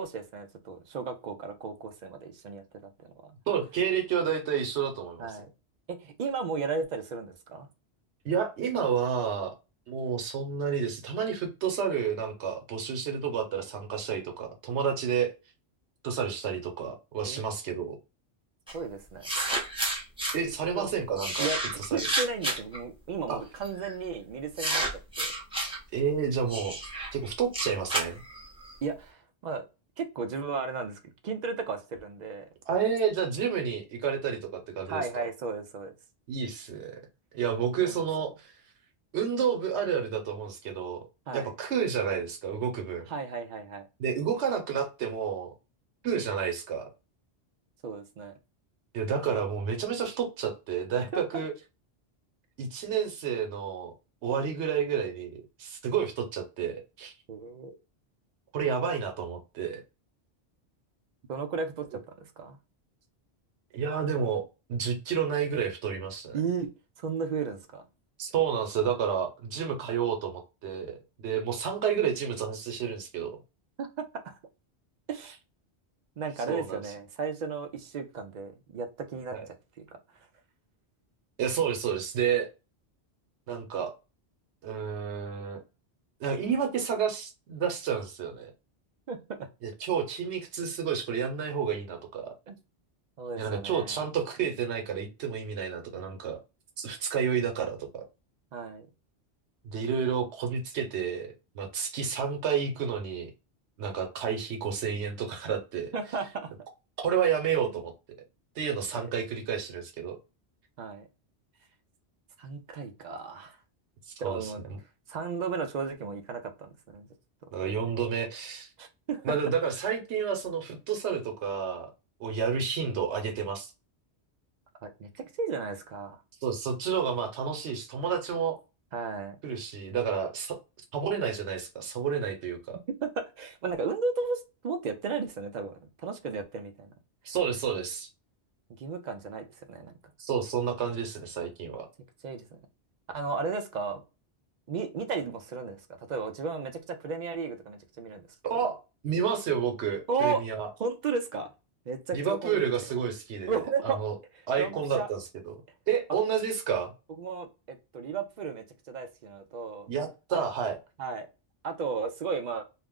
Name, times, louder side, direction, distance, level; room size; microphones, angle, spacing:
voice 1, 0.0-2.6 3.0-3.1 5.2-5.5 5.9-7.7 17.3-17.4 18.7-19.3 20.8-20.9 21.4-24.8 25.2-25.3 28.8-29.6 30.0-32.5 34.9-36.0 37.8-37.9 41.3-41.5 43.1-43.9 47.8-48.3 51.1-51.4 57.3-57.7 61.3-62.6 66.3-66.7 67.0-67.8 73.8-73.9 74.2-74.3 75.1-75.4 76.2-79.9 89.1-89.5 92.5-92.6 93.2-94.0 98.5-98.9 105.9-106.5 109.0-109.1 110.8-111.1 112.4-113.6 114.2-114.6 115.1-117.1 118.8-119.2 124.8-126.2 128.9-129.4 133.0-136.7 138.8-139.9 142.2-142.6 143.1-144.0 144.7-148.3 148.5-148.7 150.1-150.4 150.8-151.5 151.9-152.9 153.5-154.0 154.6-155.1 157.1-159.9 160.3-160.4 161.0-161.3 161.6-162.6, right 5 dB, 55° right, 0.5 m, -34 dB
voice 2, 3.5-5.3 8.2-9.6 9.9-15.3 16.0-18.0 20.3-21.5 21.8-22.1 23.3-23.4 25.9-26.8 27.1-28.2 32.7-35.2 36.3-37.0 37.3-38.5 39.1-41.1 41.3-43.0 44.0-45.5 46.0-46.9 48.9-51.5 52.6-53.9 54.2-57.1 58.5-59.8 63.7-66.4 68.2-73.4 76.5-76.8 79.3-79.4 81.4-82.5 83.5-83.9 84.6-85.6 86.2-88.5 89.6-92.3 93.4-96.4 96.8-98.0 99.6-101.3 101.5-103.3 103.8-105.9 107.0-107.9 108.6-110.2 114.2-114.8 117.5-118.7 119.2-121.9 122.2-123.7 126.4-128.6 129.4-130.6 130.9-132.8 137.2-138.1 140.2-141.9 148.4-150.7 152.1-154.1 154.5-155.6 155.9-156.9 159.9-160.8, right 7 dB, 90° right, 1.0 m, -30 dB
sound 1, 18.7-18.8 19.2-20.4 21.2-22.8 23.6-23.9 24.6-25.8 26.5-28.7, right 1 dB, 5° right, 0.5 m, -30 dB
2.4 x 2.0 x 3.5 m
omnidirectional pair, 1.1 m